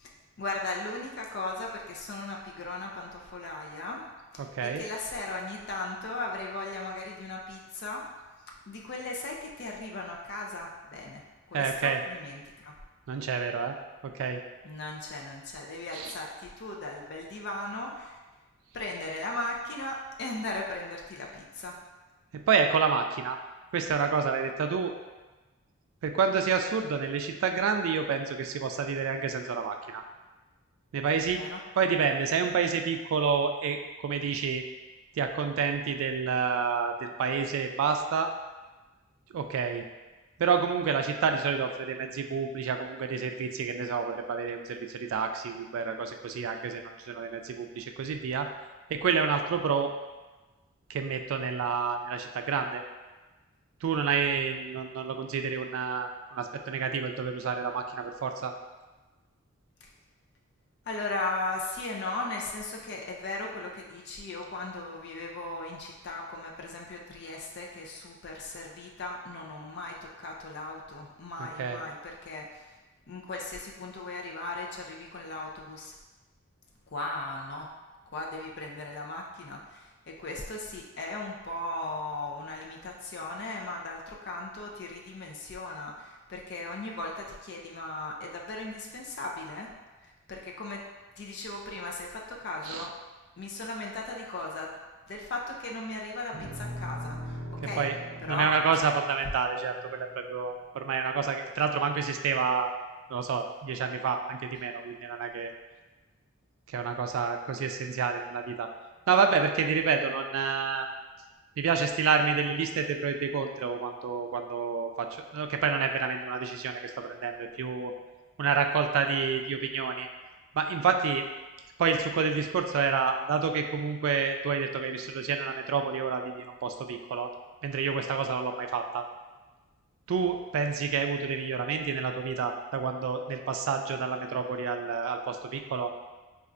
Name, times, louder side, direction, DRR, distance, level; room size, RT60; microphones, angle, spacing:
voice 1, 0.0-4.1 4.3-8.1 8.7-11.2 11.5-12.7 14.6-18.2 18.7-21.8 31.3-31.6 59.8-59.9 60.9-72.8 73.1-75.9 76.9-77.7 78.1-89.7 90.3-90.8 91.2-92.9 93.4-94.8 95.1-97.9 98.2-98.9, left 2 dB, 50° left, -1 dB, 0.5 m, -37 dB
voice 2, 4.4-4.8 11.5-12.0 13.1-13.8 14.0-14.4 15.9-16.1 22.3-23.4 23.7-24.9 26.0-30.0 30.9-31.4 31.8-34.6 35.2-38.3 39.3-39.8 40.4-48.5 48.9-49.9 50.9-52.8 53.8-58.5 71.4-71.8 92.7-92.9 97.8-97.9 98.3-102.7 103.1-105.5 106.7-108.7 109.1-110.9 111.6-117.9 118.4-120.1 120.5-121.3 121.8-127.3 127.6-129.0 130.1-135.9, right 6 dB, 80° right, 5 dB, 0.3 m, -29 dB
sound 1, 96.3-100.7, equal, 85° left, 1.2 m, -41 dB
4.2 x 2.4 x 2.5 m, 1.2 s
head